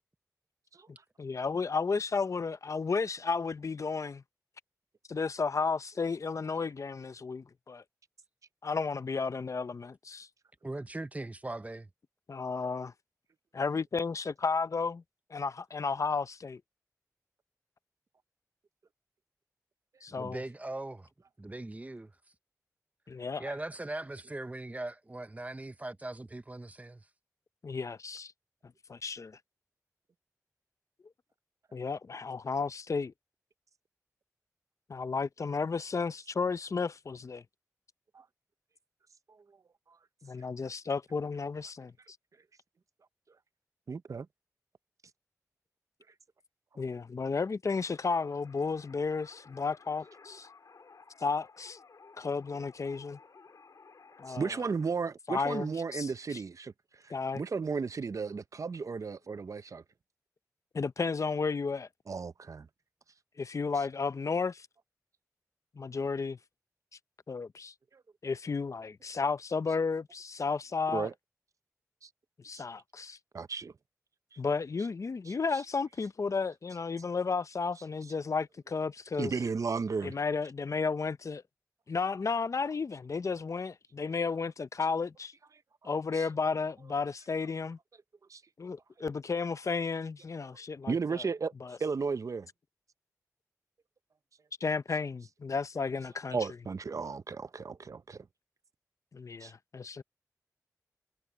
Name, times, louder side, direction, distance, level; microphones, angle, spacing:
voice 1, 1.2-4.2 5.1-7.8 8.6-10.3 12.3-12.9 13.5-15.0 15.3-16.6 20.0-20.4 23.1-23.4 27.6-28.3 28.9-29.4 31.7-33.1 34.9-37.4 40.2-41.9 46.8-50.5 51.2-51.8 52.2-53.2 54.2-54.5 55.3-56.4 57.1-57.4 60.7-61.9 63.4-64.7 65.8-66.4 67.3-67.7 68.2-71.1 72.4-73.2 74.4-79.3 80.0-81.4 81.9-85.3 85.8-87.8 88.6-91.2 91.6-91.8 94.6-96.4 99.1-100.0, left 4 dB, 60° left, 0.6 m, -33 dB
voice 2, 10.6-11.9 20.1-21.1 21.4-22.1 23.4-27.0, right 2 dB, 25° right, 0.9 m, -40 dB
voice 3, 43.9-44.3 54.3-56.7 57.3-59.8 62.1-62.7 70.9-71.1 72.0-72.1 72.5-72.6 73.3-73.7 75.3-75.6 79.2-80.1 86.1-86.2 88.3-88.4 90.9-91.5 91.8-92.5 96.3-98.2 99.4-99.5, right 5 dB, 65° right, 0.6 m, -34 dB
sound 1, 47.7-54.9, left 4 dB, 75° left, 2.6 m, -56 dB
cardioid pair, 55°, 6 cm